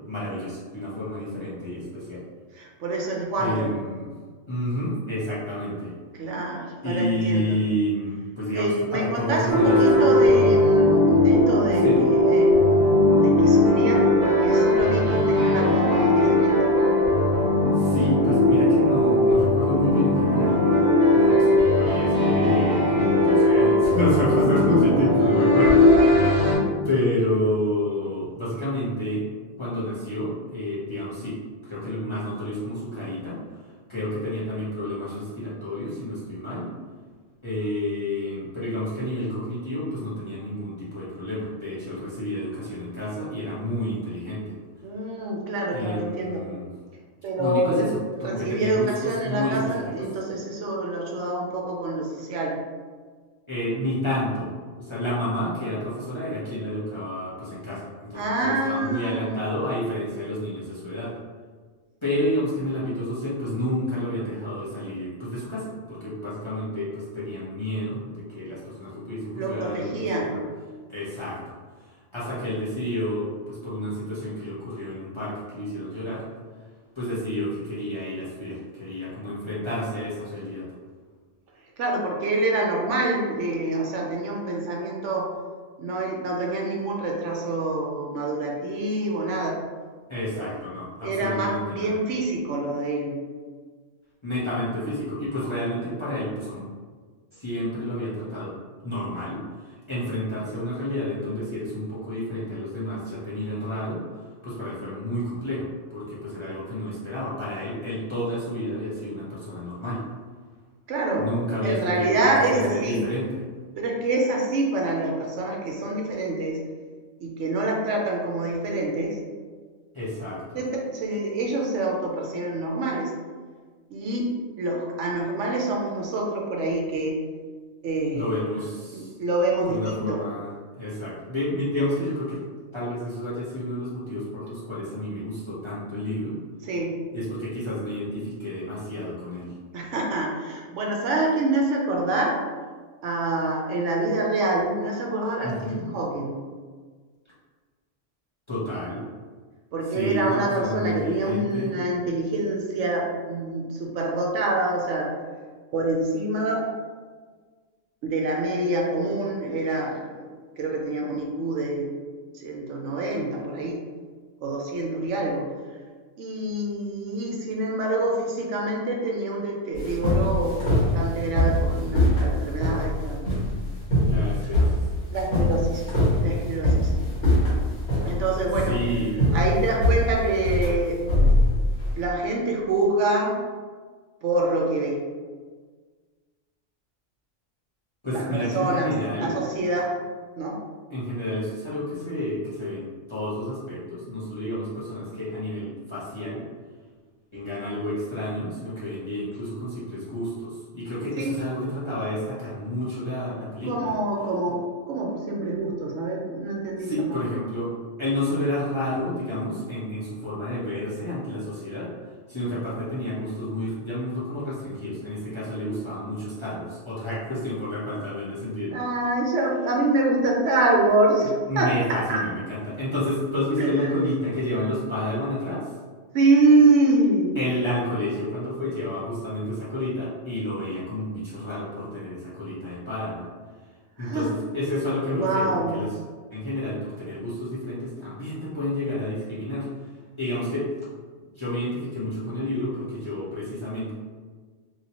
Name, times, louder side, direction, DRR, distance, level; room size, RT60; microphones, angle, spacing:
voice 1, 0.1-2.2 3.4-4.1 4.5-5.9 6.8-10.4 11.8-12.2 17.7-20.6 21.1-26.4 26.8-29.2 29.6-31.4 31.6-33.4 33.9-36.7 37.4-44.5 45.7-46.7 47.4-47.9 48.2-48.9 49.2-50.0 53.5-61.1 62.0-70.4 70.9-71.5 72.1-76.2 77.0-80.7 90.1-92.0 94.2-96.6 97.3-98.5 98.8-99.4 99.9-110.0 111.2-113.4 119.9-120.6 128.1-129.1 129.7-132.4 132.7-136.4 137.1-139.5 145.4-145.9 148.5-149.0 149.9-151.7 174.0-174.7 178.7-179.1 188.0-189.3 190.9-196.4 197.3-203.9 206.8-207.7 208.0-211.9 212.3-218.7 221.5-225.7 227.3-233.3 234.0-235.9 236.3-239.7 240.2-240.7 241.4-243.9, left 1 dB, 30° left, -10 dB, 0.7 m, -30 dB
voice 2, 2.5-3.7 6.1-7.6 8.5-12.8 13.1-16.7 44.8-46.5 47.2-47.8 48.2-52.6 58.1-59.3 69.4-70.4 81.8-85.3 85.8-89.6 90.3-90.5 91.0-93.2 110.9-111.3 111.6-113.0 113.8-116.6 117.2-119.2 120.5-123.1 123.9-124.3 124.6-127.2 127.8-128.3 128.9-130.2 136.6-136.9 139.7-142.4 143.0-146.4 149.7-155.1 155.7-156.7 158.0-160.2 160.6-161.9 162.3-163.8 164.4-165.5 166.2-173.3 175.1-175.8 176.2-177.0 178.1-178.8 179.3-181.0 181.9-183.4 184.2-185.0 188.1-188.9 189.2-189.9 190.4-190.6 201.2-201.3 203.6-204.6 204.9-207.1 218.7-222.2 223.6-223.9 226.1-227.4 234.0-234.3 235.1-235.8, right 2 dB, 70° right, -1 dB, 0.9 m, -26 dB
sound 1, 9.5-26.6, left 1 dB, 50° right, 1.1 m, -18 dB
walking up stairs, 169.7-182.0, left 1 dB, 65° left, 1.4 m, -22 dB
2.9 x 2.7 x 2.8 m, 1.5 s
omnidirectional pair, 1.3 m